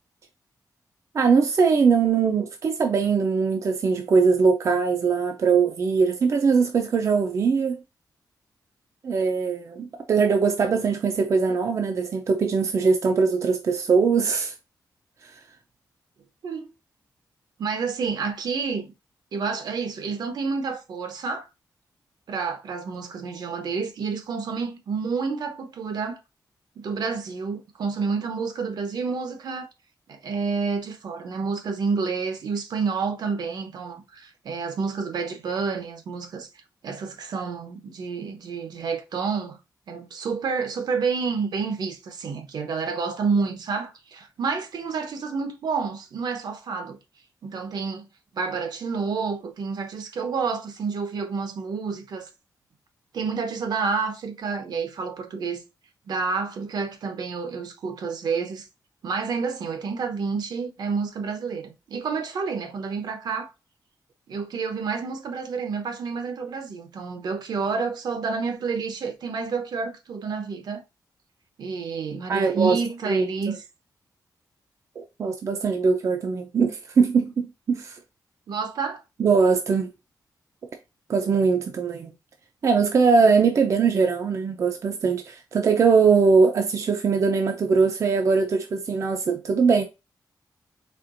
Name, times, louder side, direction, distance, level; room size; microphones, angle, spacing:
voice 1, 1.1-7.8 9.0-14.5 72.3-72.8 73.1-73.5 75.0-78.0 79.2-79.9 81.1-82.1 82.6-89.8, right 5 dB, 45° right, 0.5 m, -21 dB
voice 2, 17.6-18.9 19.3-21.5 22.3-26.2 26.8-29.7 30.1-36.5 36.8-39.6 39.9-47.0 47.4-48.1 48.3-52.3 53.1-55.6 56.1-58.7 59.0-63.5 64.3-70.8 71.6-73.6 78.5-79.0, right 5 dB, 75° right, 0.8 m, -29 dB
4.3 x 3.4 x 2.5 m
wide cardioid pair, 175°, 7 cm